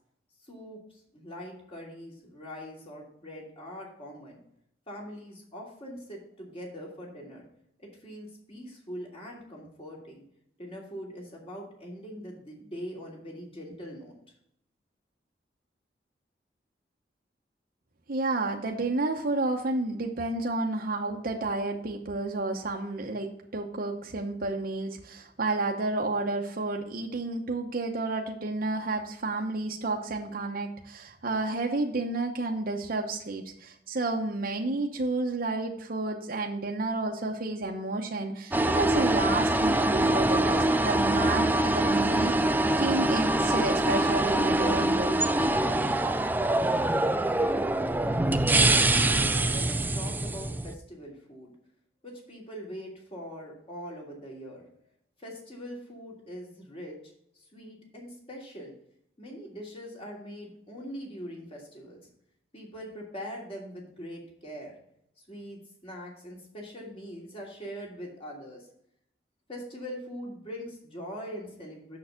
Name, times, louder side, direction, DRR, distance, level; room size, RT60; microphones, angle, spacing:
voice 1, 0.4-4.4 4.9-7.5 7.8-10.2 10.6-14.1 48.8-51.5 52.0-54.7 55.2-57.0 57.3-58.7 59.2-62.0 62.5-64.8 65.3-68.7 69.5-72.0, equal, 35° left, -2 dB, 2.8 m, -42 dB
voice 2, 18.1-42.3 42.8-45.2, right 2 dB, 55° right, 1 dB, 0.9 m, -31 dB
sound 1, 38.5-50.7, right 1 dB, 10° right, 0.4 m, -24 dB
6.9 x 6.6 x 5.8 m, 0.74 s
head